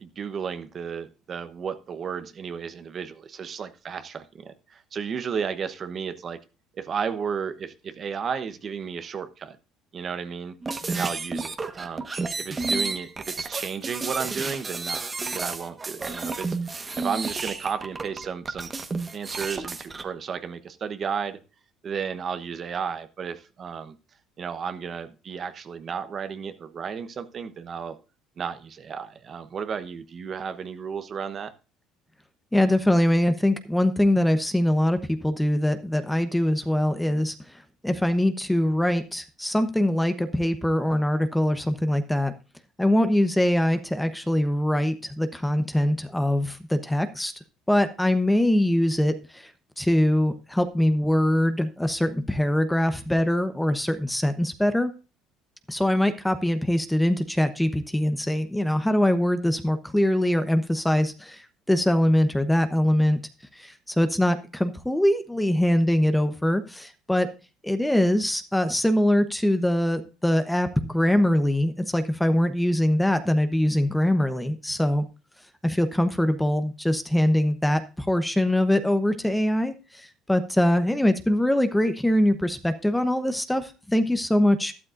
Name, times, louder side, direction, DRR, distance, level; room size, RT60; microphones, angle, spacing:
voice 1, 0.0-6.4 6.7-9.6 9.9-10.6 10.9-12.1 12.4-18.7 19.1-21.4 21.8-24.0 24.4-28.0 28.4-31.5, right 6 dB, 40° right, 10 dB, 1.0 m, -33 dB
sound 1, 10.6-20.0, right 3 dB, 25° right, 1.3 m, -31 dB
voice 2, 32.5-42.3 42.8-47.3 47.7-49.5 49.8-54.9 55.7-63.2 63.5-67.3 67.6-75.1 75.6-84.7, left 1 dB, 5° left, 9 dB, 0.9 m, -23 dB
12.0 x 12.0 x 2.5 m, 0.32 s
cardioid pair, 120°, 0 cm